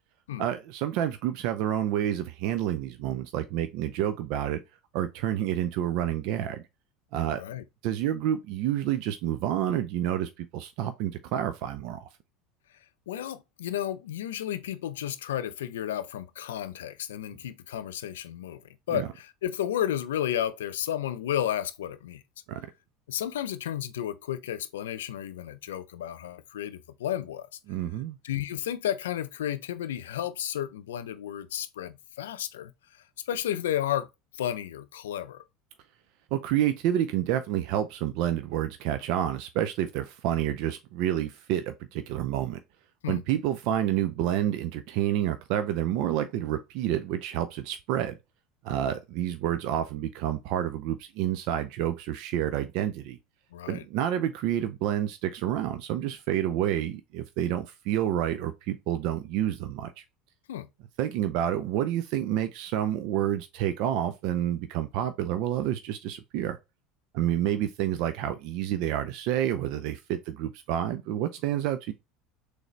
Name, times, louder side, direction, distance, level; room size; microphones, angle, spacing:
voice 1, 0.4-4.6 4.9-6.6 7.1-7.4 7.8-12.1 18.9-19.1 22.5-22.7 27.7-28.2 36.3-42.6 43.1-48.2 48.6-53.2 53.7-60.0 61.0-66.6 67.1-71.9, right 11 dB, 65° right, 0.4 m, -29 dB
voice 2, 13.1-18.6 18.9-22.2 23.1-27.5 28.2-32.7 33.2-34.1 34.3-35.4 43.0-43.2 53.5-53.8 60.5-60.7, left 11 dB, 85° left, 0.4 m, -32 dB
3.8 x 3.2 x 3.1 m
hypercardioid pair, 90°, 0 cm